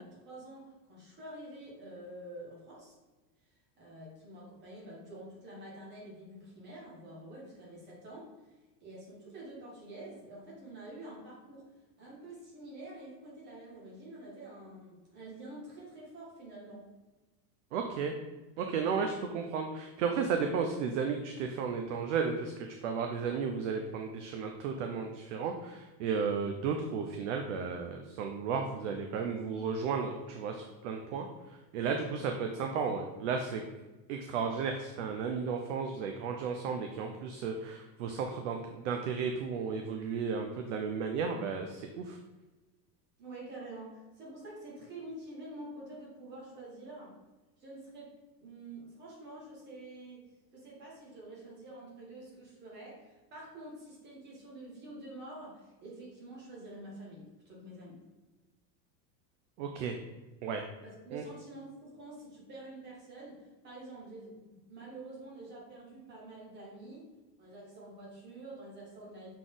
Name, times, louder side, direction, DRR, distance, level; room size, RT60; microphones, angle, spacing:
voice 1, 0.0-2.9 3.8-8.3 8.8-11.7 12.0-16.9 23.2-23.3 43.2-47.2 47.6-58.0 60.8-67.1 67.4-69.3, right 1 dB, 20° right, -4 dB, 1.6 m, -48 dB
voice 2, 17.7-18.1 18.6-33.6 34.1-42.2 59.6-60.0 60.4-60.6 61.1-61.2, right 5 dB, 50° right, 4 dB, 0.5 m, -34 dB
6.5 x 4.0 x 3.8 m, 1.2 s
supercardioid pair, 175°, 49 cm